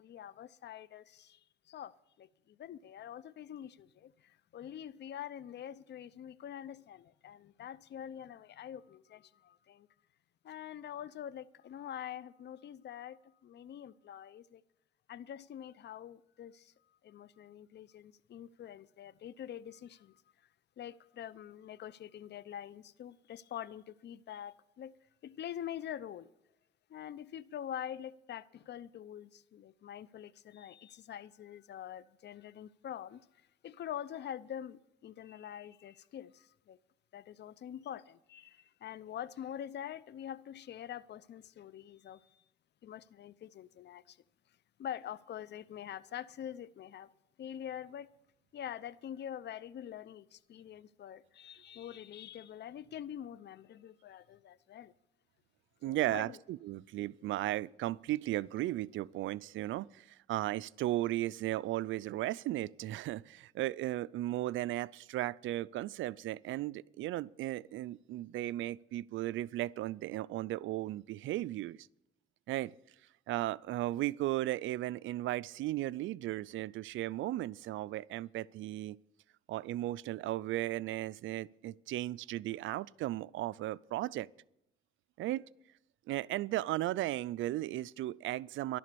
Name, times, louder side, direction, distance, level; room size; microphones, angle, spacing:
voice 1, 0.0-9.9 10.4-14.6 15.1-16.7 17.0-20.2 20.8-25.0 25.2-26.3 26.9-36.8 37.1-42.4 42.8-44.2 44.8-47.1 47.4-48.1 48.5-54.9 55.8-56.4, left 10 dB, 60° left, 0.7 m, -45 dB
voice 2, 55.8-71.9 72.5-72.7 73.3-79.0 79.5-84.3 85.2-85.5 86.1-88.8, right 15 dB, 80° right, 0.4 m, -36 dB
14.5 x 11.5 x 6.9 m
cardioid pair, 90°, 20 cm